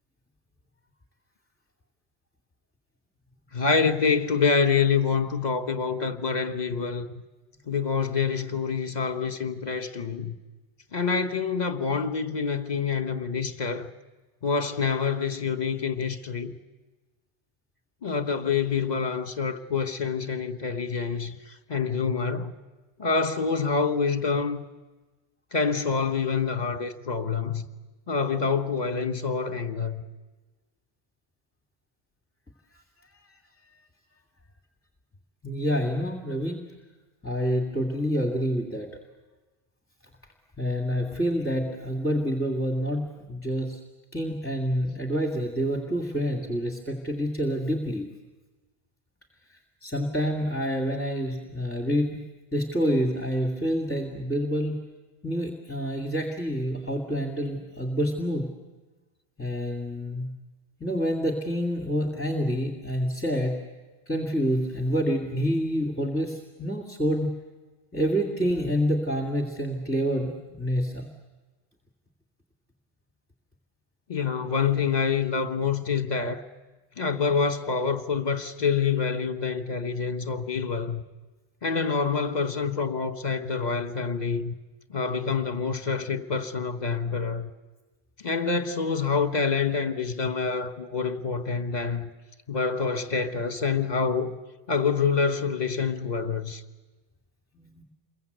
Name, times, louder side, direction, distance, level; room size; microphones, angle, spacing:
voice 1, 3.5-7.1 7.7-10.3 10.9-13.9 14.4-16.5 18.0-22.5 23.0-24.6 25.5-27.6 28.1-30.0 74.1-76.4 77.0-81.0 81.6-84.5 84.9-87.5 88.2-92.1 92.5-94.4 94.7-96.6, left 5 dB, 40° left, 1.3 m, -26 dB
voice 2, 35.4-36.6 37.2-38.9 40.6-43.8 44.1-48.1 49.8-52.2 52.5-54.8 55.2-58.5 59.4-60.3 60.8-63.5 64.1-67.3 67.9-71.1 97.6-97.8, equal, 10° left, 2.1 m, -27 dB
28.0 x 23.0 x 8.0 m
omnidirectional pair, 1.1 m